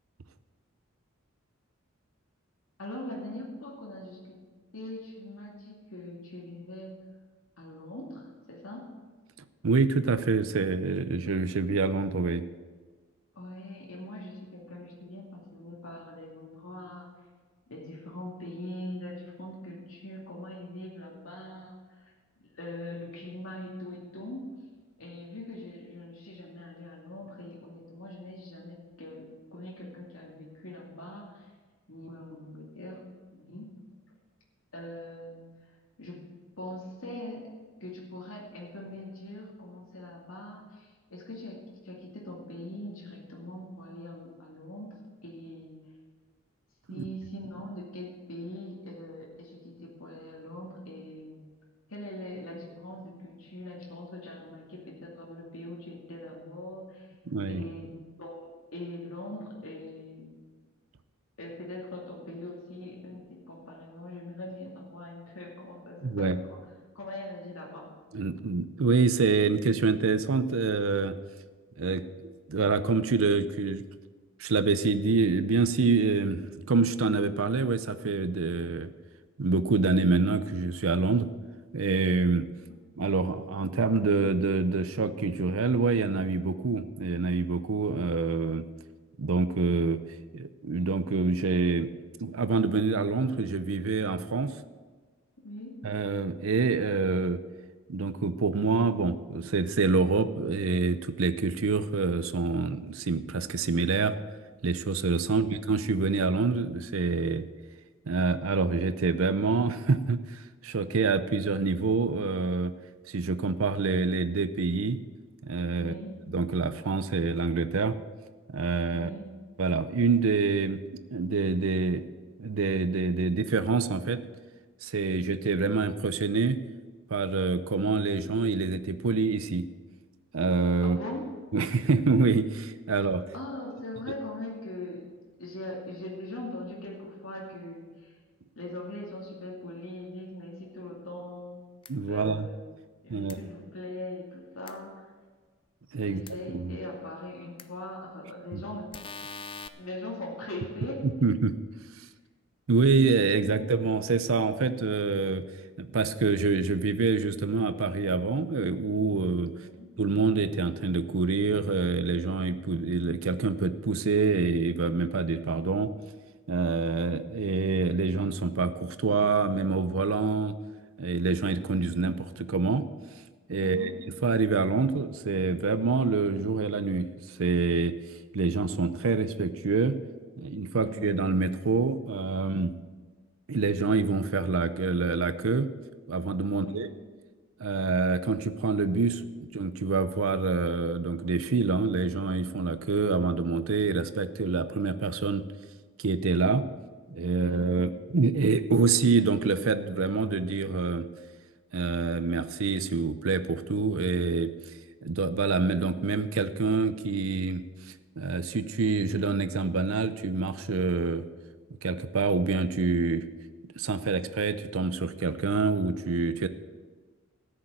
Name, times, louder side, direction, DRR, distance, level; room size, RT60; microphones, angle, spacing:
voice 1, 2.8-4.4 4.7-7.0 7.6-8.9 13.4-17.1 17.7-22.1 22.5-24.6 25.0-31.5 31.9-33.0 33.3-33.7 34.7-35.4 36.0-36.2 36.6-37.5 37.8-44.9 45.2-45.8 46.9-51.4 51.9-57.1 57.5-57.9 58.2-60.3 61.4-66.6 66.9-67.9 82.6-82.7 95.4-95.8 105.3-105.6 115.8-116.1 118.9-119.2 130.8-131.3 132.9-133.0 133.3-135.0 135.4-138.2 138.6-141.6 142.1-142.6 143.0-145.1 146.0-148.9 149.3-149.4 149.7-151.1 153.4-153.7 159.5-159.9 173.6-174.0 180.4-180.5 180.8-181.1 186.5-186.9 197.3-197.7, left 1 dB, 85° left, -2 dB, 2.5 m, -41 dB
voice 2, 9.6-12.4 47.0-47.1 57.3-57.6 66.0-66.4 68.1-71.2 71.8-73.8 74.4-76.4 76.7-78.9 79.4-81.3 81.7-82.5 83.0-88.7 89.2-90.0 90.3-91.9 92.2-94.5 95.8-97.4 97.9-104.1 104.6-107.5 108.1-112.7 113.1-115.0 115.4-115.9 116.3-117.9 118.5-119.1 119.6-120.8 121.1-122.0 122.4-124.2 124.8-126.6 127.1-129.7 130.3-131.0 131.5-133.2 141.9-142.5 143.1-143.4 145.9-146.2 146.5-146.8 148.5-148.6 151.0-151.6 152.7-155.5 155.8-159.5 160.0-165.9 166.5-170.5 171.0-172.9 173.5-173.9 174.2-177.1 177.4-177.9 178.3-180.0 180.4-182.7 183.5-185.7 186.1-186.9 187.6-189.2 189.5-195.4 196.0-196.6 197.1-201.1 201.7-204.5 205.0-207.6 208.2-211.2 211.8-213.3 213.8-216.5, right 4 dB, 80° right, 13 dB, 0.6 m, -26 dB
sound 1, 141.8-141.9 143.3-143.4 144.7-144.8 146.3-146.4 147.6-147.7 148.9-149.7, left 4 dB, 25° left, 0.5 m, -41 dB
13.5 x 6.7 x 8.9 m, 1.4 s
head